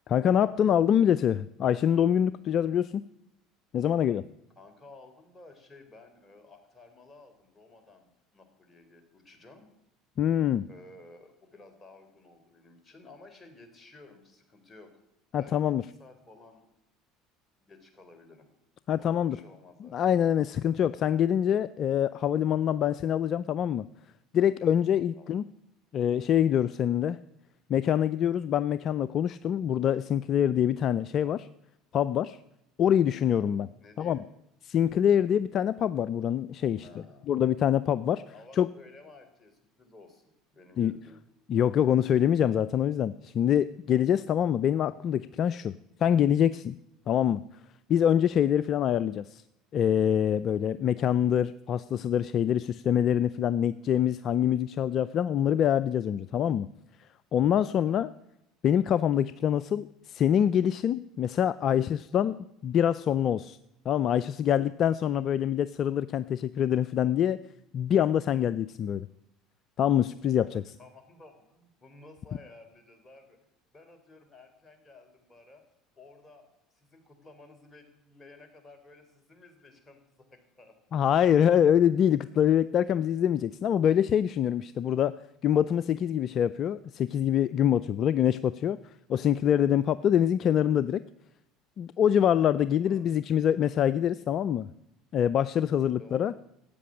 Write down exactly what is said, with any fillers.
Kanka ne yaptın? Aldın mı bileti? Ayşe'nin doğum gününü kutlayacağız biliyorsun. Ne zamana geliyorsun? Kanka aldım da şey ben e, aktarmalı aldım. Roma'dan Napoli'ye ge- uçacağım. E, Hmm. O biraz daha uygun oldu benim için ama şey yetişiyorum, sıkıntı yok. Ha Yani bir iki tamamdır. saat falan geç kalabilirim. Ha Bir tamamdır. şey olmaz zaten. Aynen öyle sıkıntı yok. Sen gelince e, havalimanından ben seni alacağım tamam mı? Direkt önce ilk Tamam. gün e, şeye gidiyoruz seninle. Mekana gidiyoruz. Ben mekanla konuştum. Burada Sinclair diye bir tane şey var. Pub var. Orayı düşünüyorum ben. Ne Tamam mı? diye? Sinclair diye bir tane pub var buranın şey işte. Ha. Burada bir tane pub var. Ama Çok söyleme Ayça'ya, sürpriz olsun benim geleceğim. Yok yok onu söylemeyeceğim zaten o yüzden. Şimdi geleceğiz tamam mı? Benim aklımdaki plan şu. Sen geleceksin tamam mı? Biz önce şeyleri falan ayarlayacağız. Ee, böyle mekandır, pastasıdır, şeyleri süslemelerini falan ne içeceğimiz, hangi müzik çalacağı falan onları bir ayarlayacağız önce tamam mı? Ondan sonra benim kafamdaki plan asıl senin gelişin mesela Ayşe Su'dan biraz sonra olsun. Tamam mı? Ayşe Su geldikten sonra böyle millet sarılırken teşekkür ederim falan diye bir anda sen geleceksin böyle. Tamam mı? Sürpriz yapacaksın. Tamam da bunu nasıl ayarlayacağız abi? Ben atıyorum erken geldim bara. Orada sizin kutlamanızı bekleyene kadar böyle sizi mi izleyeceğim uzaktan? Hayır, hayır, öyle değil. Kutlamayı beklerken bizi izlemeyeceksin ama böyle şey düşünüyorum işte. Burada gün batımı sekiz gibi şey yapıyor. Sekiz gibi gün batıyor burada. Güneş batıyor. O Sinclair dediğim pub da denizin kenarında direkt. O civarlarda geliriz. Biz ikimize mesela gideriz tamam mı? Ee, başlarız Tamam. hazırlıklara.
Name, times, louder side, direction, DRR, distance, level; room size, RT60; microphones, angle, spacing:
voice 1, 0.1-3.0 3.7-4.2 10.2-10.7 15.3-15.8 18.9-19.4 19.8-23.8 24.3-25.4 25.9-27.2 27.7-31.5 31.9-32.4 32.8-33.7 34.0-34.2 34.7-36.9 37.3-38.2 38.6-38.7 40.8-40.9 41.5-45.7 46.0-46.8 47.1-47.4 47.9-49.4 49.7-56.7 57.3-58.1 58.6-62.3 62.6-63.6 63.9-67.4 67.7-69.1 69.8-70.6 80.9-85.1 85.4-88.8 89.1-91.0 91.8-94.7 95.1-96.3, left 9 dB, 50° left, 17 dB, 0.4 m, -25 dB
voice 2, 4.6-9.7 10.7-14.9 15.4-16.7 17.7-18.5 19.0-20.0 25.1-25.3 33.8-34.3 36.8-37.3 38.3-41.2 57.9-58.1 70.5-73.4 73.7-75.6 76.0-80.8 92.9-93.1 96.0-96.3, left 2 dB, 20° left, 5 dB, 3.9 m, -54 dB
14.0 x 8.5 x 10.0 m, 0.83 s
hypercardioid pair, 75°, 0 cm